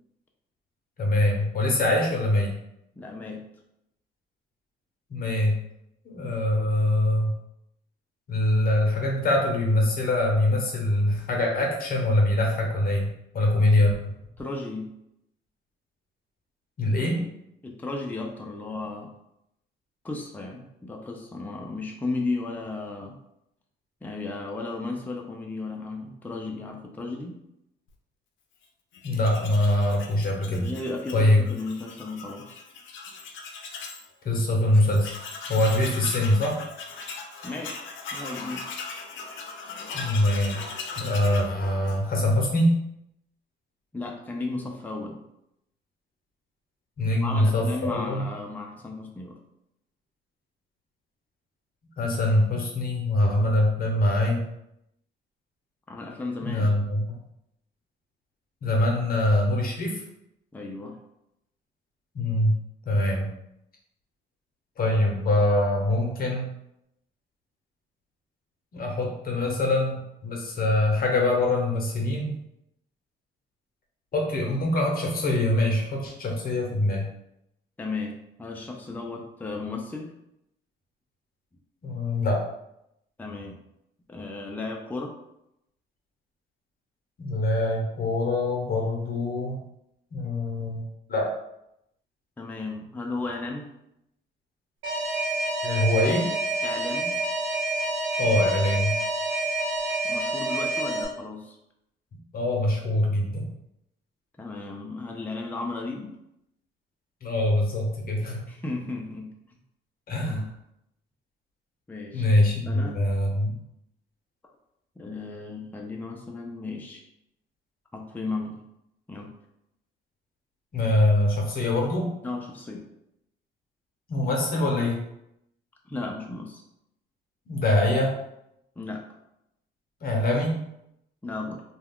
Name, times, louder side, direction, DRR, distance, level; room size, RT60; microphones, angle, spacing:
voice 1, 1.0-2.6 5.1-5.6 6.0-7.3 8.3-14.1 16.8-17.2 29.0-30.7 31.1-31.4 34.2-35.2 35.5-36.6 39.9-40.6 41.0-42.8 47.0-48.3 52.0-54.4 56.4-57.0 58.6-60.0 62.1-62.6 62.9-63.3 64.8-66.5 68.7-72.4 74.1-77.1 81.8-82.4 87.2-89.6 90.1-91.3 95.6-96.3 98.2-99.0 102.3-103.5 107.2-108.5 110.1-110.4 112.1-113.6 120.7-122.1 124.1-125.0 127.5-128.1 130.0-130.6, left 1 dB, 50° left, 0 dB, 0.8 m, -24 dB
voice 2, 3.0-3.4 14.4-14.9 17.6-19.1 20.0-23.2 24.0-27.4 30.6-32.6 37.4-37.8 38.1-38.7 43.9-45.2 47.1-49.4 55.9-56.7 60.5-61.0 77.8-80.1 83.2-83.6 84.1-85.1 92.4-93.7 96.6-97.2 100.0-101.6 104.4-106.2 108.5-109.3 110.2-110.5 111.9-112.4 112.6-113.0 115.0-117.1 117.9-118.6 119.1-119.3 122.2-122.8 125.9-126.6 128.8-129.1 131.2-131.6, left 3 dB, 10° left, 0 dB, 0.4 m, -34 dB
Tools, 28.9-34.1 34.4-34.5 34.7-42.3, left 4 dB, 75° left, 0.5 m, -39 dB
Alarm, 94.8-101.0, right 2 dB, 80° right, 0.9 m, -28 dB
2.3 x 2.2 x 3.5 m, 0.81 s
cardioid pair, 90°, 20 cm